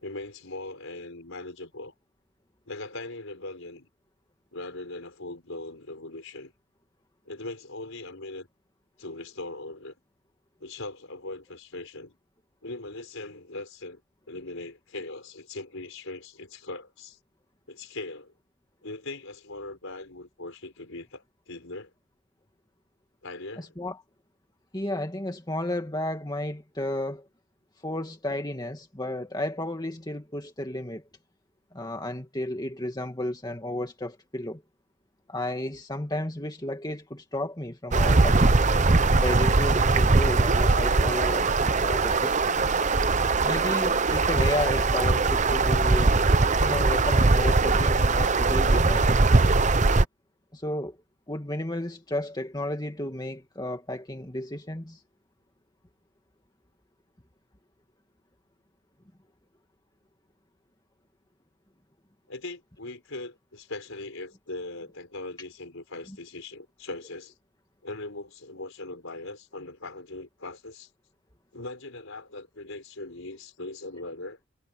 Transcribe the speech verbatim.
remain small and manageable, like a tiny rebellion rather than a full blown revolution. It takes only a minute to restore order, which helps avoid frustration. Minimalism doesn't eliminate chaos, it simply shrinks its, co- its scale. Do you think a smaller bag would force you to be th- thinner, A tidier? small, yeah, I think a smaller bag might uh, force tidiness, but I probably still push the limit uh, until it resembles an overstuffed pillow. I sometimes wish luggage could stop me from overpacking by refusing to pay if I follow the prescriptions. Maybe future A I-powered fixes will, you know, recommend overpacking and not laziness. So, would minimalists trust technology to make uh, packing decisions? I think we could, especially if the technology simplifies decision choices and removes emotional bias from the packaging process. Imagine an app that predicts your needs based on weather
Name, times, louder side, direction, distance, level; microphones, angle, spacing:
voice 1, 0.0-1.9 2.7-3.9 4.5-6.5 7.3-8.5 9.0-9.9 10.6-12.2 12.6-14.0 14.3-17.2 17.7-18.3 18.8-21.9 23.2-23.7 62.3-67.3 67.8-70.9 71.5-74.4, left 2 dB, 65° left, 5.0 m, -40 dB
voice 2, 23.6-24.0 24.7-27.2 27.8-31.0 31.7-34.6 35.3-38.6 39.1-42.6 43.4-46.1 46.6-49.2 50.5-51.0 51.3-55.0, left 1 dB, 20° left, 2.2 m, -32 dB
sound 1, 37.9-50.0, right 3 dB, 35° right, 0.7 m, -21 dB
head